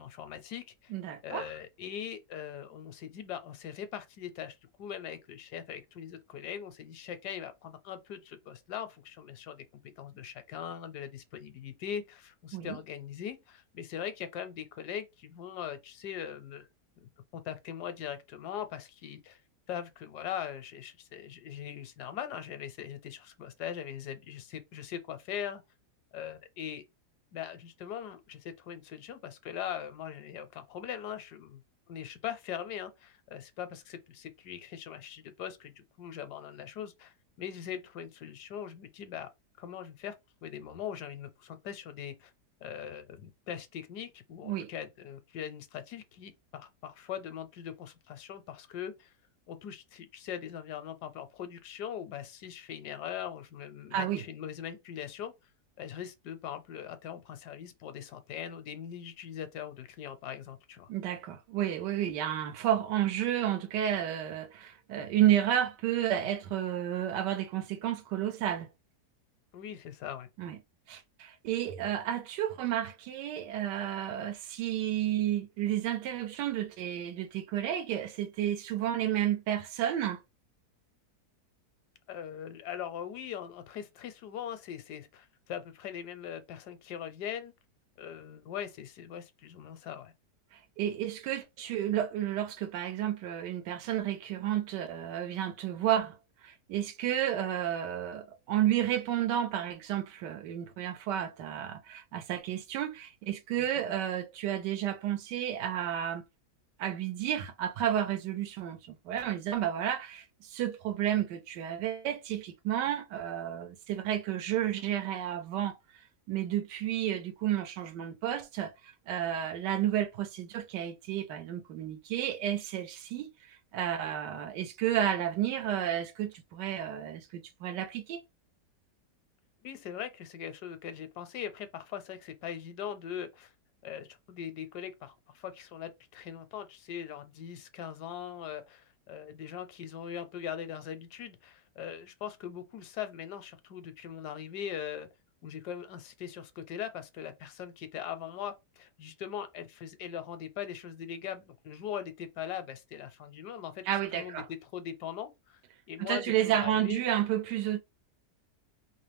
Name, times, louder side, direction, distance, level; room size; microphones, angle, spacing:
voice 1, 0.0-0.9 1.2-9.6 10.0-16.7 17.0-19.4 19.7-25.6 26.1-26.8 27.3-31.6 31.9-35.7 36.0-39.3 39.6-40.1 40.4-42.3 42.6-49.1 49.5-55.3 55.8-60.9 69.5-70.3 82.1-87.5 88.0-90.1 103.6-103.8 129.6-133.5 133.8-145.1 145.4-153.9 154.1-155.6 155.9-157.0, left 9 dB, 80° left, 1.2 m, -41 dB
voice 2, 0.9-1.5 12.5-12.8 44.4-44.7 53.9-54.2 60.9-68.7 70.4-70.6 70.9-80.2 90.5-106.2 106.8-115.8 116.3-128.2 153.9-154.5 156.0-157.8, right 11 dB, 90° right, 1.2 m, -31 dB
3.0 x 2.7 x 3.3 m
omnidirectional pair, 1.8 m